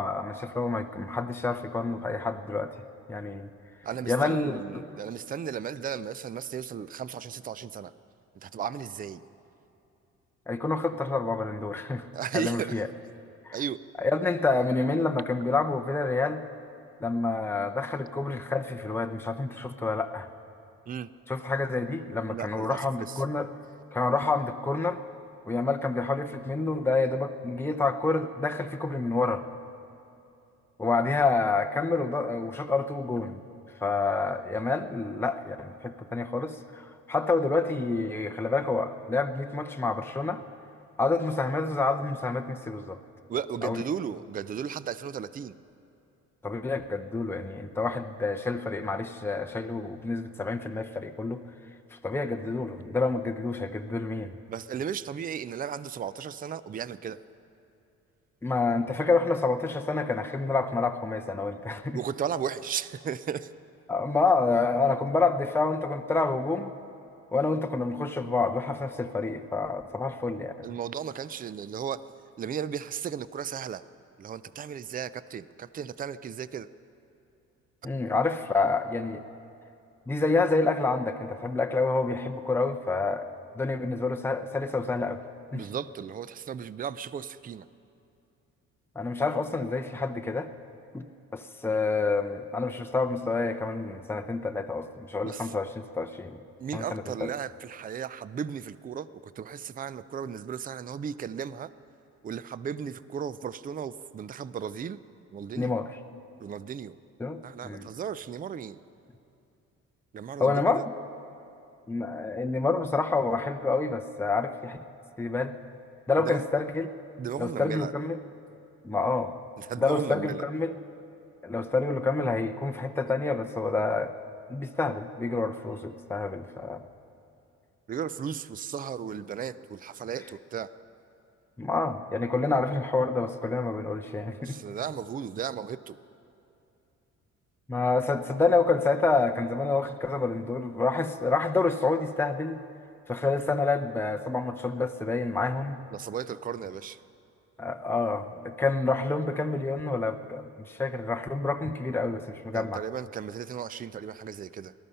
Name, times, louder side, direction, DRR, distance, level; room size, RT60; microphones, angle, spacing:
voice 1, 0.0-2.7 3.1-3.5 4.1-4.6 10.5-12.1 12.3-12.9 13.4-13.6 14.0-16.4 17.0-20.3 21.3-23.5 23.9-25.0 25.5-29.4 30.8-33.4 33.8-40.4 41.0-43.0 43.6-43.8 46.4-51.4 51.9-54.3 58.4-62.0 63.9-66.7 67.3-70.8 77.8-79.2 80.1-83.3 83.6-85.2 85.5-85.7 89.0-90.5 90.9-91.0 91.3-96.4 96.7-97.3 105.6-105.9 107.2-107.9 110.4-110.8 111.9-114.8 115.2-115.5 116.1-116.9 117.4-118.2 118.8-119.3 119.8-120.7 121.4-124.1 124.5-126.8 131.6-134.6 137.7-142.6 143.1-145.8 147.6-152.8, left 3 dB, 10° left, 5 dB, 0.6 m, -28 dB
voice 2, 3.8-7.9 8.4-9.2 12.1-12.8 13.5-13.8 20.9-21.1 22.3-23.2 43.3-45.6 54.5-57.2 61.9-63.5 70.6-72.0 72.4-73.8 74.2-76.7 85.5-87.7 95.2-95.5 96.6-101.7 102.2-105.0 105.3-105.7 106.4-107.0 107.4-108.8 110.1-110.8 116.2-116.4 117.2-117.9 119.6-120.4 127.9-130.7 134.4-136.0 145.9-147.0 152.5-154.7, right 8 dB, 30° right, 16 dB, 0.4 m, -35 dB
18.5 x 12.5 x 5.6 m, 2.6 s
cardioid pair, 90°, 30 cm